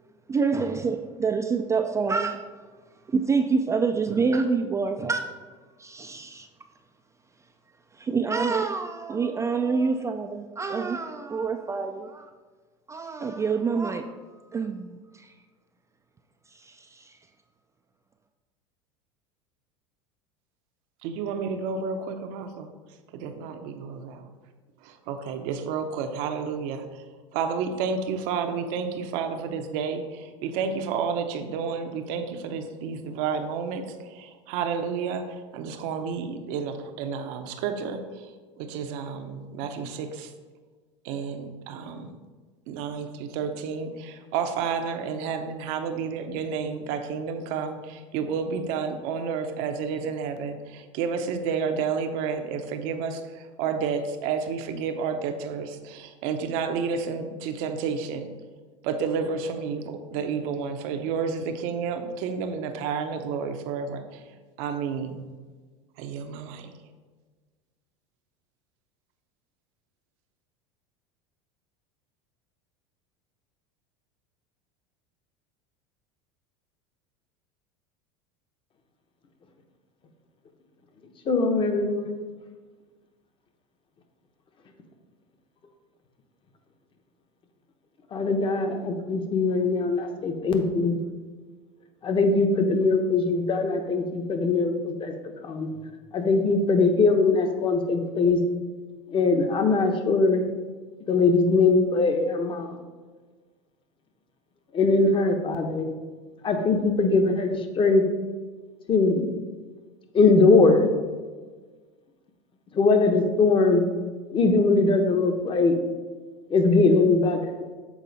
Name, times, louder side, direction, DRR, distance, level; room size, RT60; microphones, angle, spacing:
voice 1, 0.3-2.5 3.1-5.4 5.8-6.5 7.9-12.3 12.9-15.3 16.5-17.2, right 5 dB, 20° right, 5 dB, 0.4 m, -27 dB
voice 2, 21.0-22.7 23.1-24.2 25.1-27.0 27.3-40.3 41.0-42.1 42.7-58.3 58.8-64.2 64.6-65.2 66.0-66.7, right 6 dB, 65° right, 6 dB, 0.8 m, -31 dB
voice 3, 81.3-82.1 88.1-91.0 92.0-95.1 95.4-95.7 96.1-98.4 99.1-100.4 101.0-102.8 104.7-105.9 106.4-108.0 108.9-109.2 110.1-110.8 112.7-113.9 114.3-115.8 116.5-117.5, left 3 dB, 35° left, 6 dB, 0.9 m, -21 dB
7.3 x 4.1 x 4.0 m, 1.4 s
supercardioid pair, 105°, 16 cm